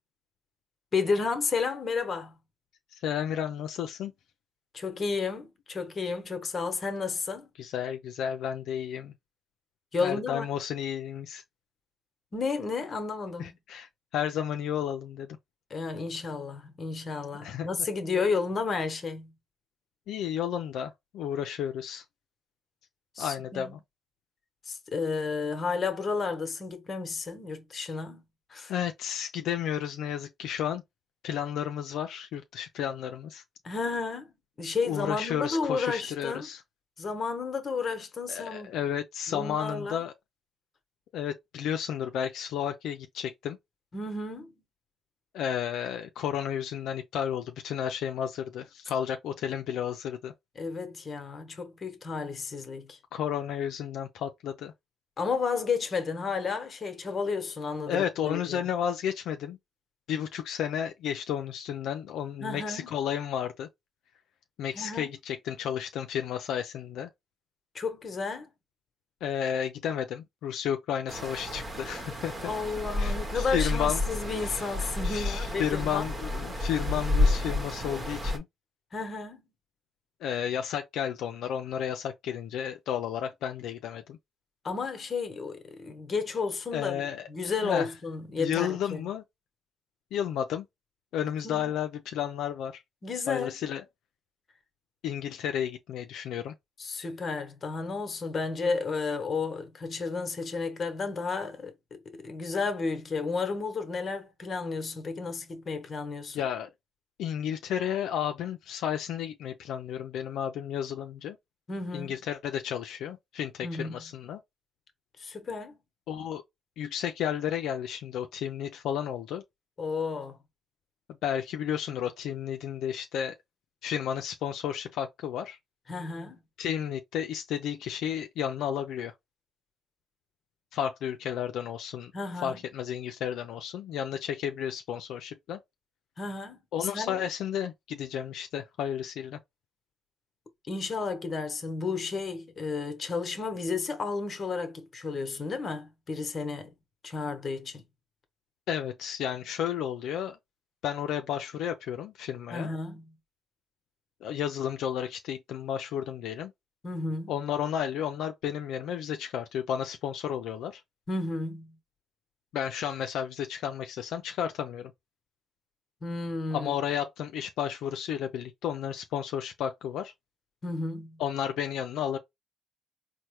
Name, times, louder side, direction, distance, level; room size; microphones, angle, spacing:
voice 1, 0.9-2.4 4.7-7.5 9.9-10.5 12.3-13.6 15.7-19.3 23.1-23.8 24.7-28.2 28.5-28.7 33.6-34.3 34.6-36.5 37.0-38.7 39.3-40.0 43.9-44.5 50.6-53.0 55.2-58.6 62.4-62.9 64.7-65.1 67.7-68.5 72.4-76.1 78.9-79.4 84.6-89.0 91.4-91.7 93.0-93.5 96.8-106.5 111.7-112.2 113.6-114.0 115.2-115.8 119.8-120.4 125.9-126.4 132.1-132.6 136.2-137.2 140.7-146.7 147.0-147.8 152.5-153.1 156.8-157.3 161.1-161.8 166.0-166.8 170.6-171.2, left 4 dB, 40° left, 1.0 m, -32 dB
voice 2, 2.9-4.1 7.6-9.1 10.0-11.4 13.4-15.3 17.4-17.7 20.1-22.0 23.2-23.8 28.7-30.8 31.2-33.4 34.9-36.6 38.3-40.1 41.1-43.6 45.3-50.3 53.1-54.7 57.9-59.6 60.1-63.7 64.6-67.1 69.2-72.5 73.0-74.0 74.4-74.5 75.0-78.5 80.2-84.2 86.7-87.3 87.6-87.9 88.4-89.2 90.1-90.7 91.1-92.8 93.3-93.8 95.0-96.5 106.3-106.7 107.2-111.4 111.9-114.4 116.1-116.4 116.8-119.4 121.2-123.4 123.8-125.6 126.6-129.1 130.7-132.1 132.4-135.6 136.7-139.4 148.7-150.4 150.8-152.7 154.2-156.5 157.3-160.8 162.5-164.9 166.5-170.1 171.2-172.2, left 9 dB, 85° left, 0.4 m, -32 dB
sound 1, 71.1-78.4, left 2 dB, 30° right, 1.0 m, -30 dB
4.3 x 2.1 x 3.0 m
cardioid pair, 90°, 0 cm